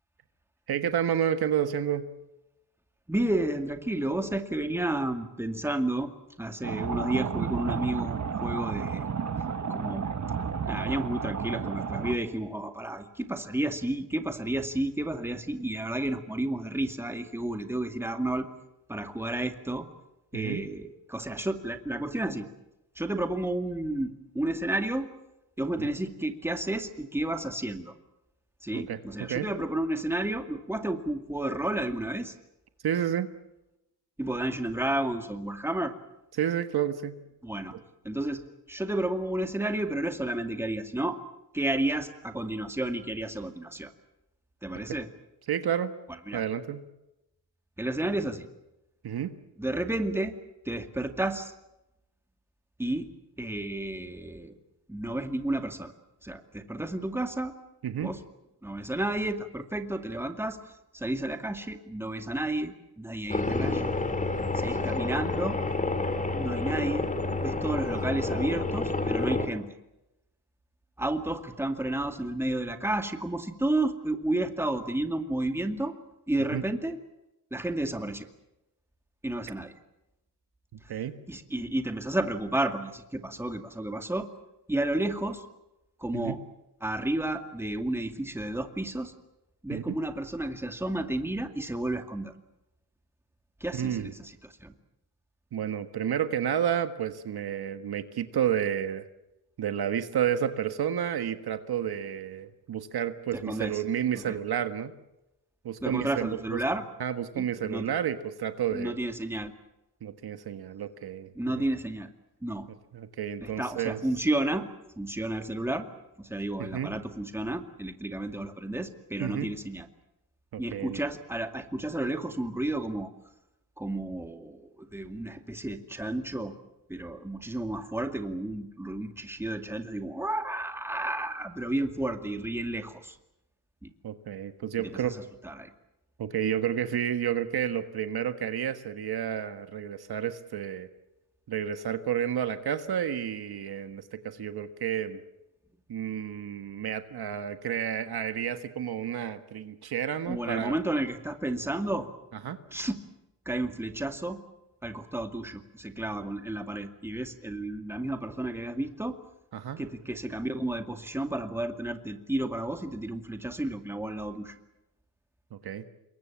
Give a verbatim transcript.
Hey, ¿qué tal, Manuel? ¿Qué andas haciendo? Bien, tranquilo. Vos sabés que venía pensando, hace unos días jugué con un amigo un juego de como, nada, veníamos muy tranquilos con nuestras vidas y dijimos, oh, pará, ¿qué pasaría si? ¿Qué pasaría si? ¿Qué pasaría si? Y la verdad que nos morimos de risa y dije, uh, le tengo que decir a Arnold para jugar a esto. Ujú. Eh, o sea, yo, la, la cuestión es así, yo te propongo un, un escenario y vos me tenés que decir qué, qué haces y qué vas haciendo. Ok, ¿Sí? O sea, ok. yo te voy a proponer un escenario. ¿Jugaste a un ju- juego de rol alguna vez? Sí, sí, sí. Tipo Dungeons and Dragons o Warhammer. Sí, sí, claro que sí. Bueno, entonces yo te propongo un escenario, pero no es solamente qué harías, sino qué harías a continuación y qué harías a continuación. ¿Te Ok. parece? Sí, claro. Bueno, mira, Adelante. el escenario es así. Ujú. De repente te despertás y eh, no ves ninguna persona. O sea, te despertás en tu casa, Ujú. vos no ves a nadie, estás perfecto, te levantás, salís a la calle, no ves a nadie, nadie hay en la calle. Seguís caminando, no hay nadie, ves todos los locales abiertos, pero no hay gente. Autos que están frenados en el medio de la calle, como si todo hubiera estado teniendo un movimiento y de Ujú. repente la gente desapareció y no ves a nadie. Ok. Y, y- y te empezás a preocupar porque decís, ¿qué pasó? ¿Qué pasó? ¿Qué pasó? Y a lo lejos, Ujú. como arriba de un edificio de dos pisos, ves Ujú. como una persona que se asoma, te mira y se vuelve a esconder. ¿Qué haces en Mm. esa situación? Bueno, primero que nada, pues me, me quito de, de la vista de esa persona y trato de buscar Te pues mi celu- escondes. mi, mi Ok. celular, ¿no? Lo Busco mi encontrás en tu celu- busco, ah, celular, busco mi no, celular y pues trato no de... tiene señal. No tiene señal, ok. No tiene señal. No. Ok, Está, o sea, entonces... funciona, funciona el celular. O sea, digo, el Ujú. aparato funciona, eléctricamente vos lo prendés, pero no Ujú. tiene señal. Y Ok. escuchás a, la- escuchás a lo lejos un ruido como, como de una especie de chancho, pero muchísimo más fuerte, como un, un chillido de chancho, así como, "Uah", pero bien fuerte y bien lejos. Y, Ok, pues y te yo empezás a creo, asustar ahí. ok, yo creo que sí, yo creo que lo primero que haría sería regresar, este, regresar corriendo a la casa y en este caso yo creo que mm, me a- a- crea- haría así como una trinchera, ¿no? Bueno, en el momento Para, en el que estás pensando, ajá, cae un flechazo al costado tuyo, se clava con- en la pared y ves el- la misma persona que habías visto que, ajá, te- que se cambió como de posición para poder tenerte tiro para vos y te tiró un flechazo y lo clavó al lado tuyo. ok.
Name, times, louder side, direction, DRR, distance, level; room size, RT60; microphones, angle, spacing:
voice 1, 0.7-2.1 20.3-20.6 28.7-29.5 32.8-33.3 36.4-37.2 37.7-37.8 44.9-45.0 45.5-45.9 46.3-46.9 49.0-49.3 57.8-58.1 76.5-76.6 80.9-81.2 86.1-86.4 89.7-90.0 93.7-94.1 95.5-99.0 99.6-104.9 105.6-106.6 107.0-109.0 110.0-111.3 112.9-114.0 116.6-116.9 119.2-119.5 120.5-121.0 134.0-135.2 136.2-140.9 141.5-145.2 145.9-150.7 152.4-152.6 159.5-159.8 165.5-165.8, right 9 dB, 65° right, 9 dB, 1.6 m, -30 dB
voice 2, 3.1-6.1 6.4-9.0 9.7-10.1 10.7-18.5 18.9-19.9 20.3-22.5 23.0-25.1 25.6-27.9 28.6-32.3 34.2-35.9 37.4-37.8 38.0-41.2 41.5-43.9 44.6-45.1 46.3-46.4 47.8-48.5 49.6-50.3 50.7-51.5 52.8-54.6 54.9-55.9 56.2-57.5 58.0-58.2 58.6-63.9 64.5-65.6 66.3-67.1 67.4-69.7 71.0-75.9 76.3-77.0 77.5-78.3 79.2-79.7 81.3-84.3 84.7-85.4 86.0-86.4 86.8-89.1 89.6-92.3 93.6-94.7 103.3-103.8 104.1-104.4 105.8-106.8 107.3-107.9 108.7-109.5 111.4-112.1 112.4-112.7 113.4-114.7 115.0-115.9 116.2-119.9 120.6-123.1 123.8-126.6 126.9-133.2 133.8-133.9 134.8-135.7 150.3-152.1 152.7-153.0 153.5-154.4 154.8-159.2 159.8-164.6, right 1 dB, 5° right, 6 dB, 2.2 m, -31 dB
sound 1, 6.6-12.2, right 6 dB, 45° right, 1.5 m, -32 dB
sound 2, 63.3-69.5, left 2 dB, 20° left, 2.8 m, -29 dB
27.5 x 22.5 x 7.3 m, 0.92 s
cardioid pair, 110°, 40 cm